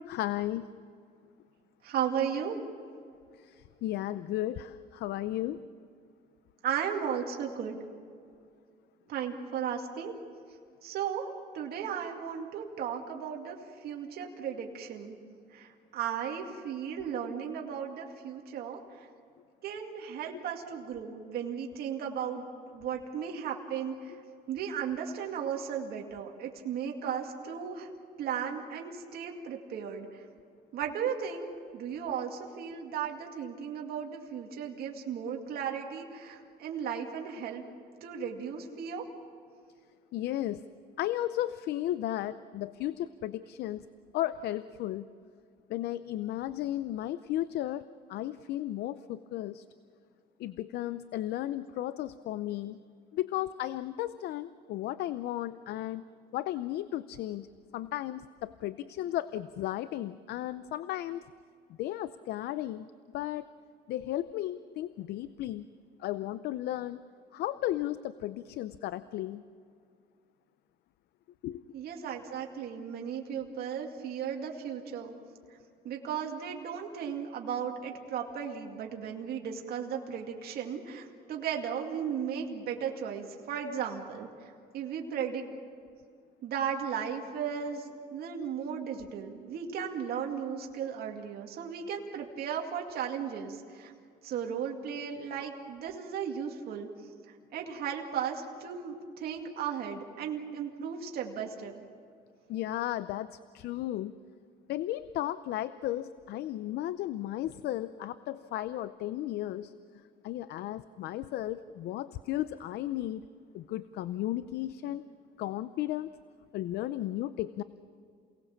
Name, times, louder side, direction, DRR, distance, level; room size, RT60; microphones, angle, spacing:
voice 1, 0.0-0.7 3.4-5.6 40.1-40.6 41.0-43.8 44.1-45.1 45.7-49.6 50.4-52.8 53.1-56.0 56.3-57.5 57.7-61.2 61.8-62.9 63.1-63.5 63.9-65.6 66.0-67.0 67.3-69.4 71.4-71.6 102.5-104.1 104.7-109.7 110.2-113.2 113.5-115.1 115.4-116.1 116.5-117.6, left 13 dB, 75° left, 14 dB, 0.6 m, -34 dB
voice 2, 1.8-2.6 6.6-7.8 9.1-10.1 10.8-11.3 11.5-15.2 15.5-18.8 19.6-24.2 24.5-27.9 28.2-30.2 30.7-37.6 38.0-39.1 71.7-75.1 75.8-85.4 86.4-93.9 94.2-96.9 97.3-101.8, right 8 dB, 65° right, 1 dB, 2.4 m, -35 dB
28.0 x 18.5 x 7.3 m, 2.3 s
cardioid pair, 110°, 17 cm